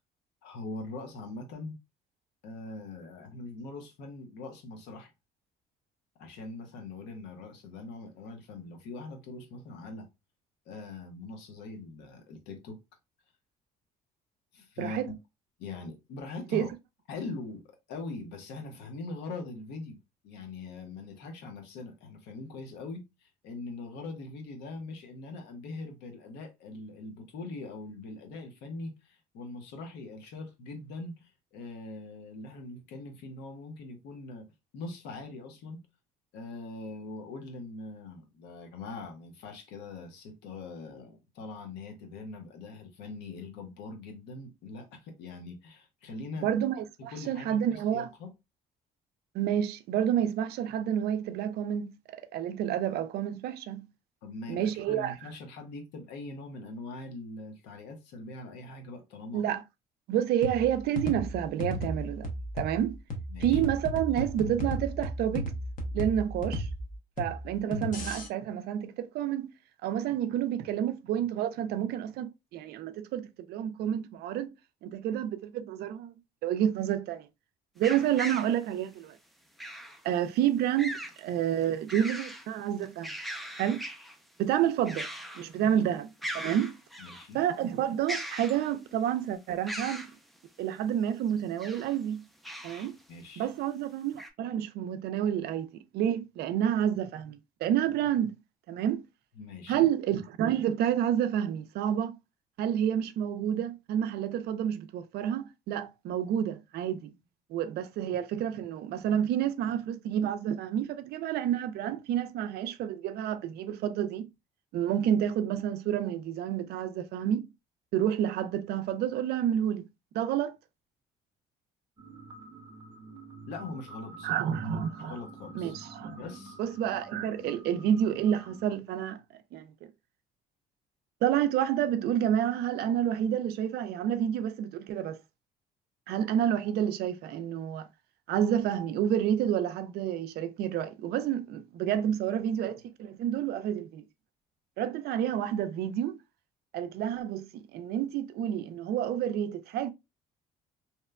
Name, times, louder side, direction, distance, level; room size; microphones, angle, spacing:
voice 1, 0.4-1.7 2.4-5.1 6.2-10.1 10.7-12.8 14.5-15.1 15.6-16.7 17.1-17.6 17.9-20.0 20.2-34.5 34.7-35.8 36.3-46.6 47.1-48.3 54.2-59.4 63.3-63.6 85.7-85.8 87.0-87.4 93.1-93.5 99.4-99.9 123.5-124.4 125.0-125.7 126.1-126.6, left 3 dB, 90° left, 0.8 m, -42 dB
voice 2, 14.8-15.1 16.5-16.7 46.4-48.1 49.3-51.9 52.3-53.9 54.5-55.1 59.3-59.6 60.1-62.3 62.6-63.0 63.4-65.5 65.9-66.7 67.2-69.5 69.8-74.5 74.8-76.1 76.4-77.3 77.8-79.2 80.0-83.1 83.6-83.8 84.4-85.1 85.4-86.8 87.3-90.1 90.6-92.2 92.6-93.0 93.4-98.3 98.7-99.0 99.7-102.2 102.6-107.1 107.5-114.3 114.7-117.5 117.9-119.8 120.1-120.5 124.2-125.1 125.5-126.2 126.6-129.2 129.5-129.9 131.2-135.2 136.1-137.9 138.3-144.0 144.8-146.2 146.7-149.9, right 10 dB, 70° right, 0.4 m, -29 dB
sound 1, 60.4-68.3, equal, 50° left, 0.9 m, -35 dB
sound 2, 77.8-78.5 79.6-80.0 80.8-81.2 81.6-82.5 82.8-84.2 84.9-85.5 85.8-85.9 86.2-87.3 88.1-89.0 89.7-90.2 91.4-92.0 92.4-92.9 93.4-93.5 94.2-94.3, equal, ahead, 0.3 m, -39 dB
sound 3, 122.0-128.8, right 2 dB, 25° right, 0.7 m, -48 dB
2.8 x 2.1 x 2.3 m
cardioid pair, 110°, 17 cm